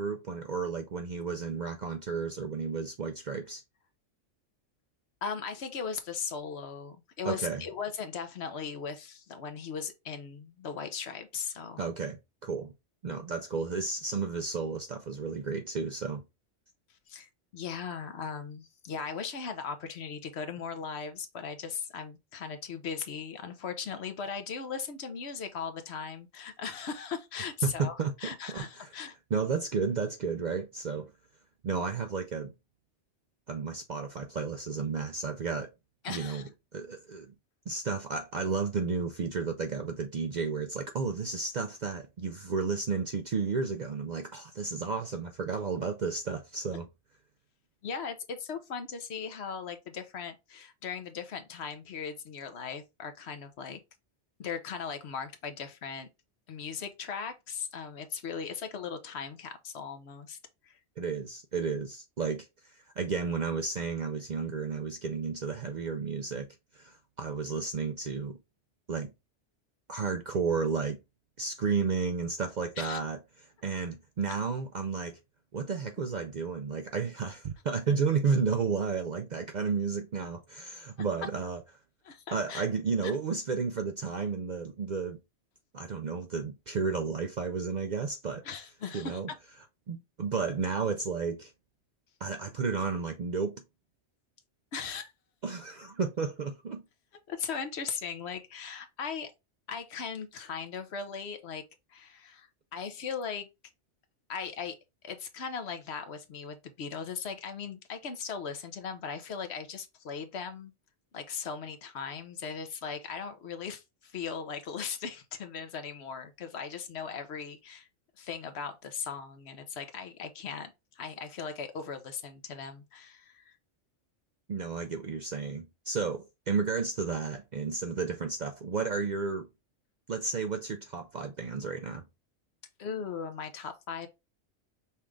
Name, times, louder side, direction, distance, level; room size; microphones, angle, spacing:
voice 1, 0.0-3.6 7.3-7.6 11.8-12.7 13.0-16.2 27.6-28.9 29.3-31.1 31.6-32.5 33.5-35.7 36.1-37.3 37.7-46.9 61.0-66.5 66.7-68.4 68.9-69.1 69.9-71.0 71.4-73.2 73.6-75.2 75.5-81.6 82.3-85.2 85.7-88.4 88.9-89.3 89.9-91.5 92.2-93.6 95.4-96.8 124.5-129.5 130.1-132.0, right 5 dB, 55° right, 0.5 m, -32 dB
voice 2, 5.2-11.8 17.1-29.2 36.0-36.5 47.8-53.8 54.4-56.1 56.5-60.4 60.6-60.8 72.8-73.0 82.0-82.7 83.0-83.2 88.4-89.2 94.7-95.1 97.3-99.3 99.7-101.6 101.9-103.5 104.3-104.7 105.0-110.7 111.1-117.9 118.2-123.6 132.8-134.1, left 6 dB, 65° left, 1.0 m, -38 dB
5.6 x 2.4 x 3.3 m
omnidirectional pair, 1.2 m